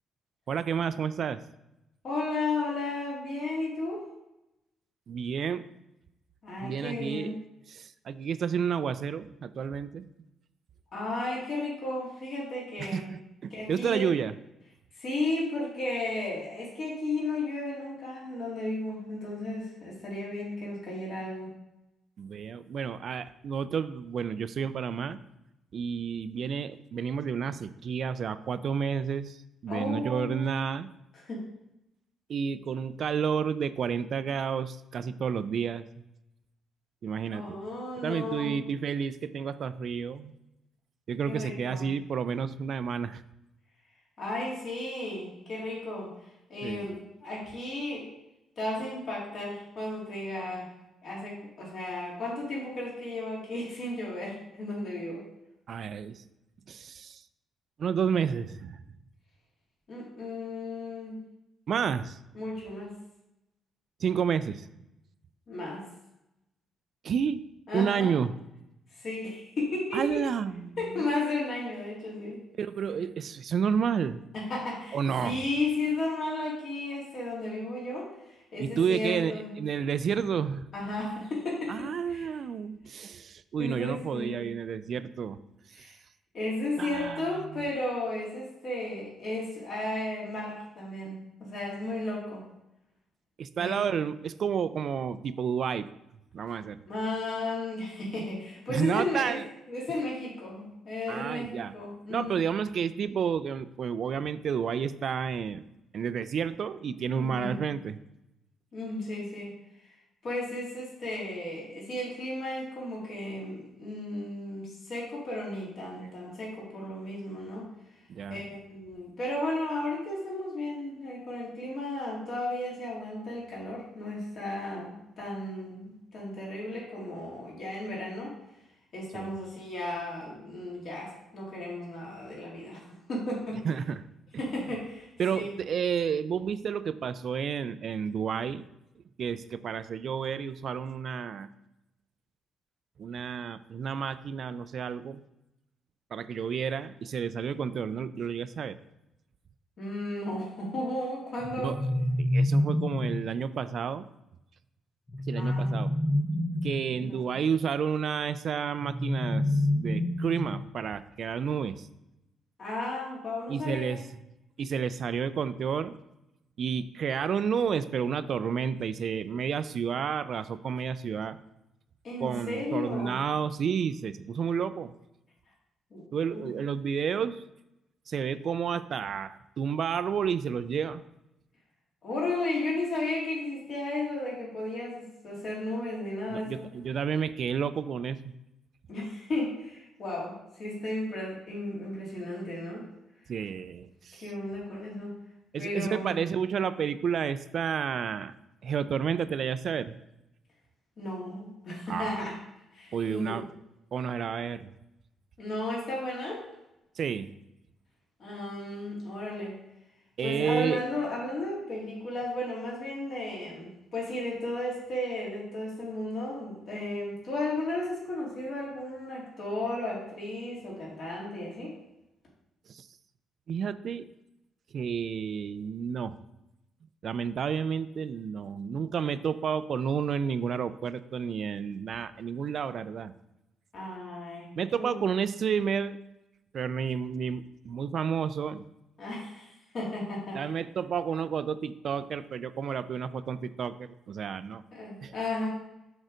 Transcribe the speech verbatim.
Hola, ¿qué más? ¿Cómo estás? Hola, hola, bien, ¿y tú? Bien, Ay, bien qué bien. aquí. Aquí que está haciendo un aguacero actualmente. Ay, qué rico. Fíjate que, que ¿Te gusta la aquí, lluvia? sí, porque es que aquí no llueve nunca en donde vivo, entonces estaría bien que nos cayera algo. Vea, bueno, ah, nosotros, bueno, yo estoy en Panamá y viene, venimos de una sequía, o sea, cuatro meses de no llover Oh, nada y con un calor de cuarenta grados casi todos los días. Imagínate. oh, Yo también estoy, no. estoy feliz que tengo hasta frío. Yo creo Qué que se queda rico. así por lo menos una semana. Ay, sí, qué rico. Eh, Sí. Aquí te vas a impactar cuando te diga, hace, o sea, ¿cuánto tiempo crees que llevo aquí sin llover en donde vivo? A ver, es- unos dos meses. Mm, mm, Más. mucho más, Cinco meses. más. ¿Qué? Un Ajá, año. sí. ¡Hala! Más de un año, de hecho, sí. Pero, pero, ¿e- ¿eso, eso es normal? ¿O no? Sí, sí es normal aquí, este, donde vivo yo, es ¿Y tú de qué? desierto. ¿En, en el desierto? Ajá. ¡Hala! Uy, no, yo no Entonces podía ir sí. en el desierto. Es desierto, Ah, pero es este, es eh, mar también. O sea, es muy loco. está al lado Eh, del... Es como, como tipo Dubái. Vamos a hacer. man, pues es No en, tan... es, es en México. Es Ah, ya. México. No, pero Ujú, digamos que es tipo... que, pues, obviamente Dubái está en, en el desierto y tiene un mar al ujú, frente. mm, sí, sí. Pues es este, sí, el clima es como que mm, seco, pero ni tan, tan seco por lo mismo, ¿no? Ya. Eh, pero bueno, ahorita estamos bien, eh, con el clima todavía se aguanta el calor, no está tan, tan terrible como ya en verano. Estamos Sí. así ya, mm, ya no queremos nada de la vida. Pero, Sí. eh, ¿vos viste lo que pasó en, en Dubái? Que es que para hacer llover y usaron una, una, una máquina, no sé, algo, para que lloviera y se le salió el control. ¿No lo llegas a ver? Mm, no, ¿cuándo? No, eso fue como el año pasado. Sí, el año Ah, pasado. Que en no. Dubái usaron una de esas máquinas de clima para crear nubes. Ah, wow, no y se sabía. les, y se les salió de control y crearon nubes, pero una tormenta y se media ciudad, arrasó con media ciudad, ¿En con serio? tornados, sí, se, se puso muy loco. Tú el- en los videos se ve como hasta tumba árboles y se los lleva. Órale, yo ni sabía que existía eso de que podías hacer nubes ni nada de No, yo, eso. yo también me quedé loco con eso. Wow, sí está impre- im- impresionante, ¿no? Sí. ¿Qué onda con eso? Eso, eso me Pero parece mucho a la película esta Geotormenta, ¿te la llegaste a ver? no. Ah, uy, No. una, o no era a ver. No, ¿está buena? Sí. Am, órale. Pues hablando, Eh, hablando de películas, bueno, más bien de, pues sí, de todo este, de todo este mundo, eh, ¿tú alguna vez has conocido a algún actor o actriz o cantante y así? Fíjate que no, lamentablemente no, nunca me he topado con uno en ningún aeropuerto ni en, nada, en ningún lado, la verdad. Ay, Me he topado con un streamer, pero ni, ni muy famoso. También me he topado con uno con otro TikToker, pero yo como le pido una foto a un TikToker, o sea, no. ajá.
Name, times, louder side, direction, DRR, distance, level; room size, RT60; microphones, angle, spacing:
voice 1, 0.5-1.4 5.1-5.7 6.6-7.3 7.7-10.1 12.8-14.3 22.2-25.2 25.7-29.4 29.6-30.9 32.3-35.9 37.0-37.6 38.0-40.3 41.1-43.2 46.6-46.9 55.7-56.2 56.7-57.2 57.8-58.8 61.7-62.2 64.0-64.7 67.0-67.5 67.7-68.3 69.9-71.0 72.6-74.2 74.9-75.4 78.6-80.7 81.7-85.4 86.8-87.6 93.4-95.9 96.3-96.8 98.7-99.5 101.1-101.8 102.1-105.6 105.9-108.0 118.1-118.4 129.1-129.3 133.6-134.1 135.2-138.7 139.2-141.5 143.0-145.2 146.1-148.8 151.6-151.8 152.2-154.1 155.3-155.9 156.6-159.5 159.7-161.9 163.5-164.1 164.6-166.0 166.6-171.4 172.2-174.9 176.1-177.4 178.1-181.0 186.3-188.2 193.3-194.2 195.5-198.3 198.6-200.0 201.9-202.2 202.9-203.5 203.9-204.7 207.0-207.3 210.2-210.8 222.7-222.9 223.5-224.1 224.7-226.2 227.0-233.1 234.6-236.0 236.5-238.6 240.3-244.6 245.0-245.1, right 7 dB, 60° right, 14 dB, 0.3 m, -31 dB
voice 2, 2.0-4.0 6.4-7.3 10.9-13.1 13.5-14.1 15.0-21.5 29.7-30.5 31.1-31.4 37.3-38.5 41.3-41.9 44.2-46.1 46.5-48.1 48.6-50.7 51.0-55.2 59.9-61.2 62.3-62.9 65.5-65.9 67.7-68.1 68.9-70.2 70.8-72.4 74.3-78.1 78.5-79.5 80.7-82.3 82.9-83.1 83.6-84.4 85.7-85.9 86.3-92.4 93.6-93.8 96.9-99.4 99.7-102.3 107.2-107.6 108.7-109.5 110.2-117.6 118.3-128.3 128.9-132.8 133.1-133.6 134.4-135.5 149.8-151.7 155.4-155.8 156.9-157.4 162.6-164.0 172.0-173.2 175.9-176.1 176.3-176.5 182.0-186.6 188.9-192.8 194.2-195.2 195.6-196.2 201.0-202.3 202.7-203.4 205.4-206.4 208.2-209.6 210.2-221.7 233.7-234.5 234.7-235.0 239.0-240.6 244.7-245.5, left 2 dB, 55° left, -4 dB, 2.2 m, -34 dB
sound 1, 151.4-153.2 155.1-157.0 158.8-160.7, left 1 dB, 10° left, 0.6 m, -28 dB
6.3 x 3.9 x 5.0 m, 0.88 s
cardioid pair, 90°, 0 cm